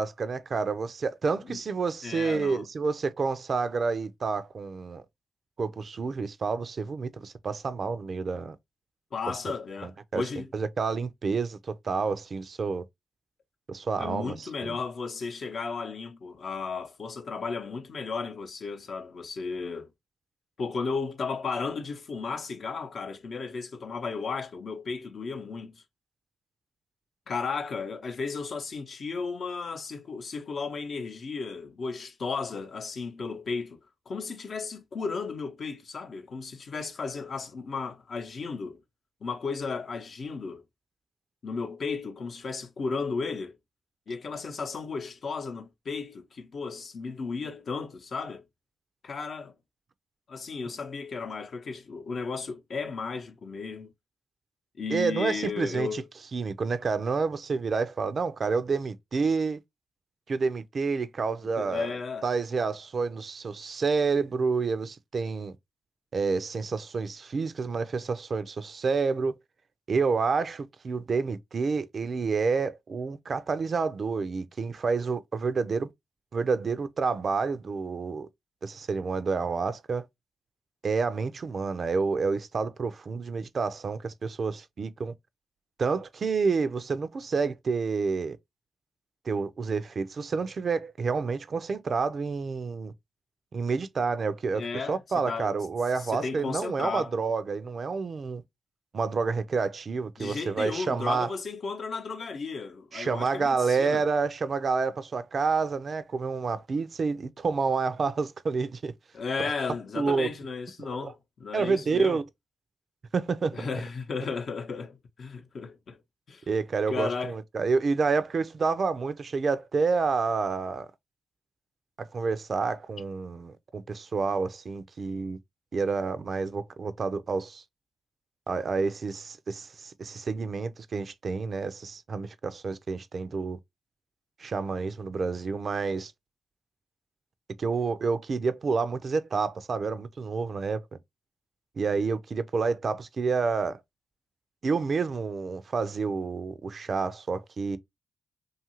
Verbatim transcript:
né, cara? Você... Tanto que se você, é, se você consagra e tá com corpo sujo, eles falam, você vomita, você passa mal no meio da... Passa, da... é. Né, cara? Hoje... Você tem que fazer aquela limpeza total, assim, do seu... da sua é alma. É muito assim. Melhor você chegar lá limpo. A força trabalha muito melhor em você, sabe? Você... Pô, quando eu tava parando de fumar cigarro, cara, as primeiras vezes que eu tomava ayahuasca, o meu peito doía muito. Caraca, às vezes eu só sentia uma circular uma energia gostosa assim pelo peito, como se estivesse curando meu peito, sabe? Como se estivesse fazendo uma agindo, uma coisa agindo no meu peito, como se estivesse curando ele. E aquela sensação gostosa no peito que, pô, me doía tanto, sabe? Cara, assim, eu sabia que era mágico, o negócio é mágico mesmo. E é, não é simplesmente eu... químico, né, cara? Não é você virar e falar, não, cara, é o D M T, que o D M T ele causa é... tais reações no seu cérebro, e aí você tem é, sensações físicas, manifestações do seu cérebro. Eu acho que o D M T ele é um catalisador, e quem faz o, o verdadeiro, verdadeiro trabalho do, dessa cerimônia do ayahuasca é a mente humana, é o, é o estado profundo de meditação que as pessoas ficam. Tanto que você não consegue ter, ter os efeitos se você não estiver realmente concentrado em, em meditar, né? O que, é, o que o pessoal fala, tá, cara, o ayahuasca ele não é uma droga, ele não é um, uma droga recreativa que de você vai nenhum. chamar. Droga você encontra na drogaria. Chamar a galera, chamar a galera pra sua casa, né? Comer uma pizza e, e tomar um ayahuasca ali de. É, exatamente, não é isso não. não Quero é ver Deus. E, cara, eu Caraca. gosto muito, cara. Eu, e na época eu estudava muito, eu cheguei até a, a conversar com, com o pessoal, assim, que, que era mais voltado aos. A, a esses, esses, esses segmentos que a gente tem, né? Essas ramificações que a gente tem do xamanismo no Brasil, mas é que eu, eu queria pular muitas etapas, sabe? Eu era muito novo na época. E aí eu queria pular etapas, queria eu mesmo fazer o, o chá, só que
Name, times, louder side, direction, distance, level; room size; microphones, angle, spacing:
voice 1, 0.0-5.0 5.6-8.6 9.8-10.2 10.5-12.8 13.7-14.7 54.9-56.0 56.3-59.6 60.3-61.9 62.2-65.6 66.1-69.3 69.9-75.9 76.3-78.3 78.6-80.1 80.8-85.1 85.8-88.4 89.3-92.9 93.5-98.4 98.9-101.3 102.9-108.9 109.4-109.5 110.0-110.3 110.8-111.1 111.5-112.2 113.1-113.7 116.5-120.9 122.0-125.4 125.7-127.6 128.5-133.6 134.4-136.1 137.6-140.8 141.8-143.8 144.6-147.8, right 4 dB, 55° right, 0.4 m, -29 dB
voice 2, 2.0-2.7 9.1-10.5 14.0-19.9 20.6-25.8 27.3-33.8 34.1-38.8 39.2-40.6 41.4-43.6 44.1-48.4 49.0-49.5 50.3-53.9 54.8-56.1 61.4-62.3 94.5-95.6 96.0-97.1 100.2-104.0 109.1-112.2 113.5-116.0 116.3-116.4 116.9-117.4, left 4 dB, 60° left, 0.6 m, -34 dB
2.7 x 2.4 x 2.9 m
supercardioid pair, 50°, 0 cm